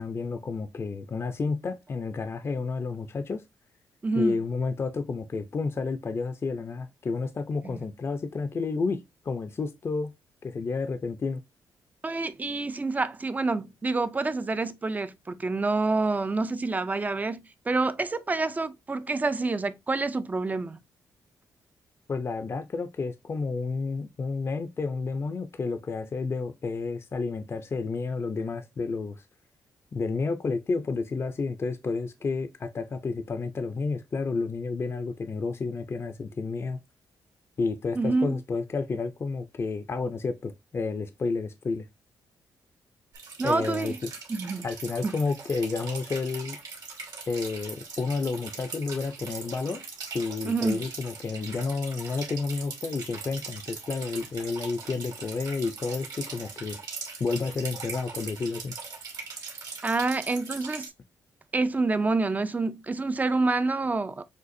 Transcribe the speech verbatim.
viendo como que una cinta en el garaje de uno de los muchachos. Uh-huh. Y de un momento a otro como que pum, sale el payaso así de la nada, que uno está como concentrado así tranquilo y uy, como el susto que se lleva de repentino. Y, y sin sí, bueno, digo, puedes hacer spoiler porque no, no sé si la vaya a ver, pero ese payaso, ¿por qué es así? O sea, ¿cuál es su problema? Pues la verdad creo que es como un, un ente, un demonio que lo que hace es, de, es alimentarse del miedo de los demás, de los del miedo colectivo, por decirlo así. Entonces por eso es que ataca principalmente a los niños. Claro, los niños ven algo tenebroso y uno empieza a sentir miedo y todas estas uh-huh. cosas, pues que al final como que, ah bueno, cierto, el spoiler, spoiler. No, eh, tú dices. Al final como que digamos el, eh, uno de los muchachos logra tener valor y uh-huh. dice como que yo no, no le tengo miedo a usted y se enfrenta. Entonces claro, él, él ahí pierde poder y todo esto y como que vuelve a ser encerrado, por decirlo así. Ah, entonces es un demonio, ¿no? Es un, es un ser humano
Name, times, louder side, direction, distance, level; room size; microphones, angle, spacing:
voice 1, 0.0-3.4 4.1-10.1 10.4-11.4 22.1-29.2 29.9-36.8 37.6-41.9 43.4-44.1 44.6-46.6 47.3-49.8 50.1-56.8 57.2-58.7, left 4 dB, 35° left, 0.5 m, -31 dB
voice 2, 4.0-4.4 7.6-7.8 12.0-20.8 38.0-38.4 43.4-44.0 44.3-44.7 45.0-45.1 50.5-50.8 59.4-59.5 59.8-60.9 61.5-64.3, right 3 dB, 25° right, 0.4 m, -27 dB
sound 1, 43.1-60.9, right 5 dB, 65° right, 1.5 m, -41 dB
6.5 x 2.4 x 2.6 m
cardioid pair, 90°, 7 cm